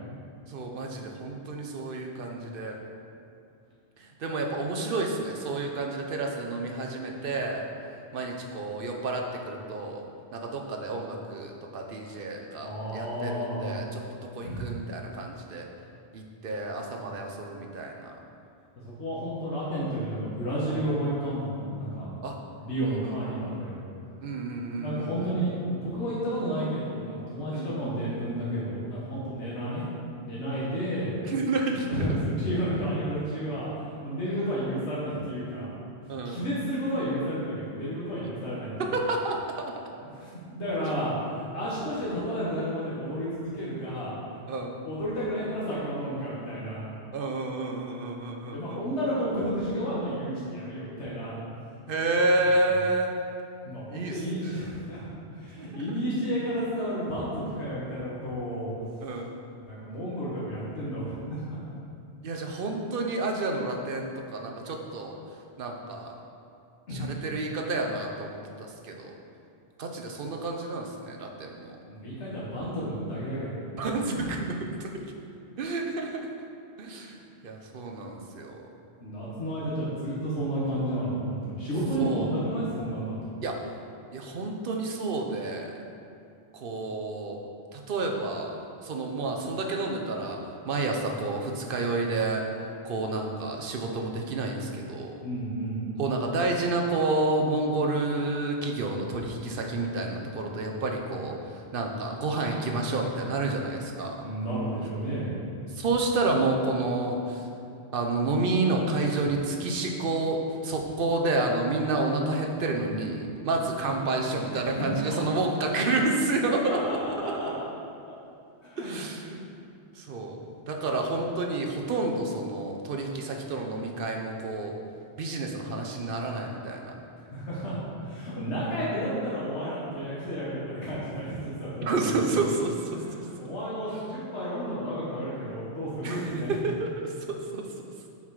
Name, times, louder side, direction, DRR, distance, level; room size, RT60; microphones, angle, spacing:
voice 1, 0.5-2.8 4.0-7.7 8.1-15.7 16.1-18.2 22.2-22.4 22.8-23.4 24.2-25.3 27.5-27.8 31.3-32.0 36.1-36.4 38.9-39.7 40.8-41.1 44.5-44.8 47.1-48.8 51.9-53.1 53.9-54.7 55.6-55.7 59.0-59.3 62.2-65.2 65.6-66.1 66.9-69.1 69.8-71.7 73.8-74.9 75.6-76.3 76.8-77.2 77.4-78.7 82.0-82.4 83.4-83.6 84.1-85.7 86.5-87.4 87.7-90.4 90.7-92.4 92.8-95.1 96.0-104.2 105.7-107.5 107.9-117.4 118.8-119.4 120.0-120.4 120.7-124.7 125.2-126.9 131.8-133.3 136.0-137.7, right 2 dB, 55° right, 1 dB, 0.9 m, -30 dB
voice 2, 12.6-13.7 14.4-14.7 18.8-23.8 24.8-29.8 30.2-31.1 31.9-33.7 34.0-35.7 36.2-38.9 40.1-44.1 44.8-46.9 47.5-47.6 48.5-51.4 53.6-55.0 55.3-58.7 59.6-61.4 66.9-67.1 71.9-73.7 74.1-74.3 79.0-83.3 95.2-95.8 104.2-105.3 109.2-109.3 114.8-115.0 116.7-117.5 118.7-119.0 127.3-132.2 133.2-136.7, equal, 85° left, -8 dB, 1.6 m, -31 dB
5.8 x 5.5 x 4.7 m, 2.5 s
omnidirectional pair, 1.1 m